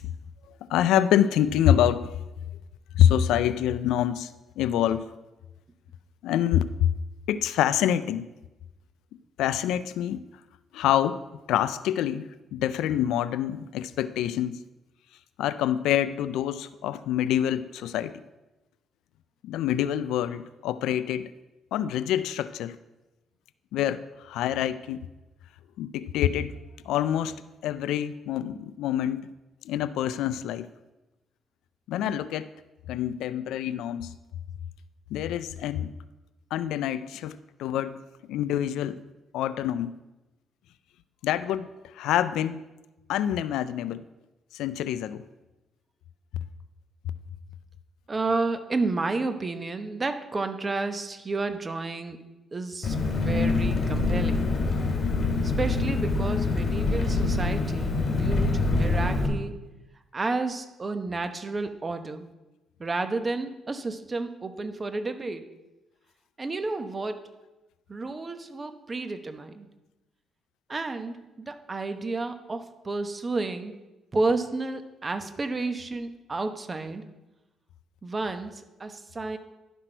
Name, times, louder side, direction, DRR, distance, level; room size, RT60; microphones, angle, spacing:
voice 1, 0.7-2.1 2.9-4.3 4.6-5.1 6.2-6.9 7.3-8.2 9.4-10.2 10.7-11.2 11.5-14.6 15.4-18.2 19.4-21.3 21.7-22.8 23.7-25.1 25.8-26.6 26.9-27.3 27.6-29.3 29.6-30.7 31.9-32.5 32.9-34.1 35.1-35.9 36.5-38.0 38.3-39.0 39.3-39.9 41.2-41.7 41.9-42.6 43.1-44.0 44.5-45.2, left 11 dB, 90° left, 14 dB, 0.4 m, -26 dB
voice 2, 48.1-52.2 52.5-54.5 55.4-59.5 60.1-62.3 62.8-65.5 66.4-67.3 67.9-69.7 70.7-73.8 74.1-77.0 78.0-79.4, right 3 dB, 30° right, 8 dB, 0.9 m, -31 dB
Engine, 52.8-59.3, left 3 dB, 50° left, 2.3 m, -25 dB
11.0 x 6.0 x 4.4 m, 1.0 s
cardioid pair, 90°, 0 cm